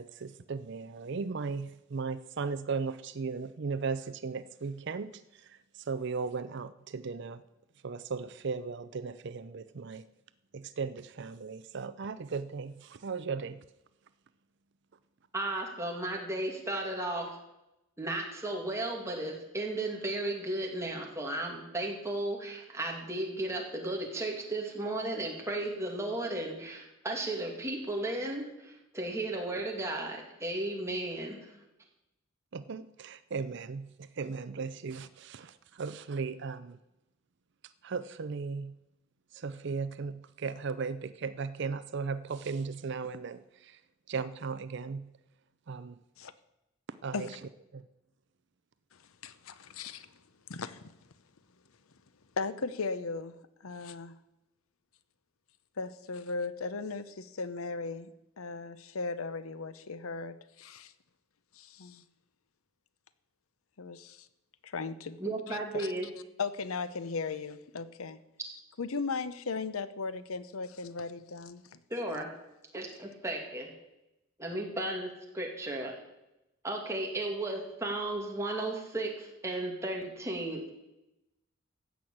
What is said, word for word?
Sister Mary, my my son is going off to university next weekend, so we all went out to dinner for a sort of farewell dinner for him with my extended family. So I had a good day. How was your day? Ah, uh, so my day started off not so well, but it's ending very good now. So I'm thankful. I did get up to go to church this morning and praise the Lord and usher the people in to hear the word of God. Amen. Amen. Amen. Bless you. Hopefully, um, hopefully Sophia can get her way back in. I saw her pop in just now and then jump out again. Um, oh, okay. She, I could hear you, uh, Pastor Ruth. I don't know if Sister Mary uh, shared already what she heard. I was trying to... Yes, I did. Okay, now I can hear you. Okay. Would you mind sharing that word again so I can write it down? Sure. Just a second. Let me find the scripture. Okay, it was Psalms one oh six and thirteen.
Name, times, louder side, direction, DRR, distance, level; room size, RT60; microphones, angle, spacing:
voice 1, 0.0-7.4 7.8-10.0 10.5-13.6 32.5-36.8 37.8-38.8 39.3-43.8 44.1-45.1 45.7-46.0 47.0-47.4 47.7-47.8, right 5 dB, 55° right, 13 dB, 0.5 m, -37 dB
voice 2, 15.3-17.4 18.0-31.6 65.2-66.1 71.9-72.3 72.7-73.7 74.4-75.9 76.6-80.7, right 2 dB, 15° right, 0 dB, 2.4 m, -35 dB
voice 3, 49.2-50.1 50.5-50.8 52.4-53.3 53.6-54.1 55.8-58.1 58.4-60.9 61.6-62.0 63.8-64.2 64.6-65.2 65.5-65.9 66.4-68.2 68.8-71.6, left 4 dB, 80° left, 14 dB, 0.7 m, -37 dB
15.5 x 6.2 x 8.6 m, 0.92 s
head